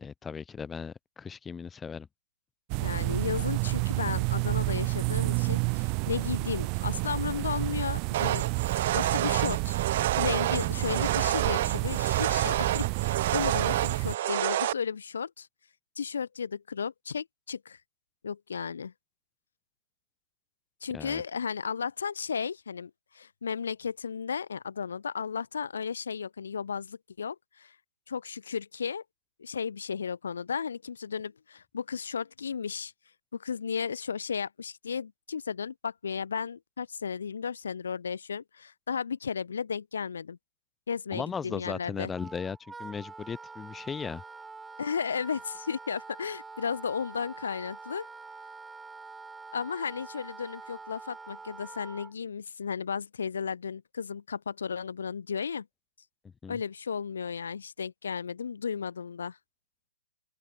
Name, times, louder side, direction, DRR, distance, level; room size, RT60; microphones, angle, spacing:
voice 1, 0.0-2.1 20.9-21.2 41.1-44.2 56.4-56.6, left 6 dB, 10° left, 3.7 m, -37 dB
sound 1, 2.7-14.2, right 40 dB or more, 35° right, 2.3 m, -30 dB
voice 2, 2.8-8.4 8.9-9.8 10.2-15.5 16.0-17.8 18.2-18.9 20.8-27.7 28.1-29.0 29.4-32.9 33.3-40.4 40.9-42.1 44.8-48.1 49.5-55.7 56.5-59.4, left 6 dB, 70° left, 2.9 m, -34 dB
sound 2, 8.1-14.7, right 13 dB, 50° right, 0.5 m, -29 dB
Wind instrument woodwind instrument, 42.2-52.1, right 4 dB, 5° right, 3.7 m, -46 dB
open air
hypercardioid pair, 130°, 0 cm